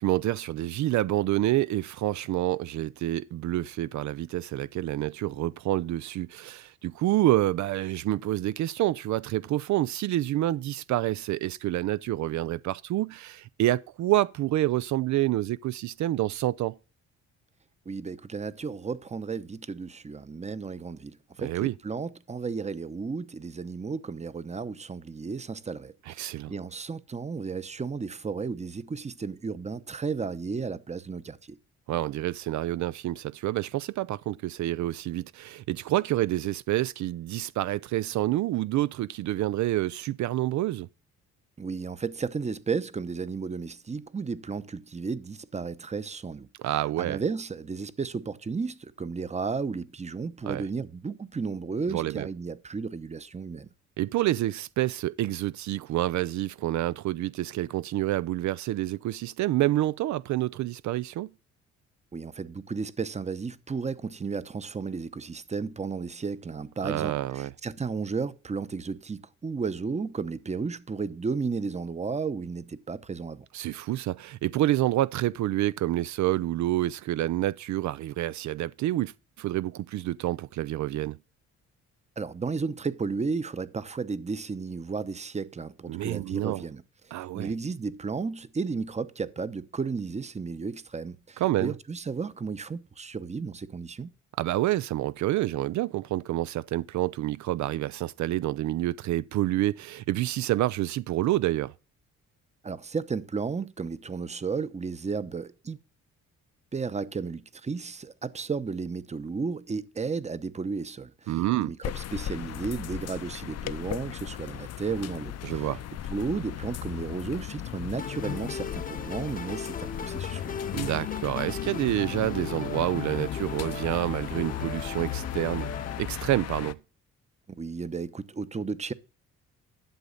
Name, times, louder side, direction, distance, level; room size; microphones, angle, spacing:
voice 1, 0.0-16.8 21.4-21.7 26.1-26.5 31.9-40.9 46.6-47.2 50.5-50.6 51.9-52.3 54.0-61.3 66.8-67.5 73.5-79.1 79.4-81.2 85.9-86.6 87.1-87.5 91.4-91.7 94.4-101.7 111.3-111.7 115.4-115.8 120.7-125.7 126.0-126.8, right 15 dB, 70° right, 0.5 m, -28 dB
voice 2, 17.9-31.6 41.6-46.5 47.0-53.7 62.1-73.5 82.2-86.8 87.3-94.1 102.6-105.8 106.7-115.7 116.1-120.6 127.6-128.9, right 5 dB, 20° right, 0.9 m, -33 dB
sound 1, 111.8-126.7, left 11 dB, 55° left, 0.7 m, -36 dB
sound 2, 118.0-126.0, left 5 dB, 30° left, 0.9 m, -38 dB
11.5 x 7.0 x 3.9 m
cardioid pair, 90°, 30 cm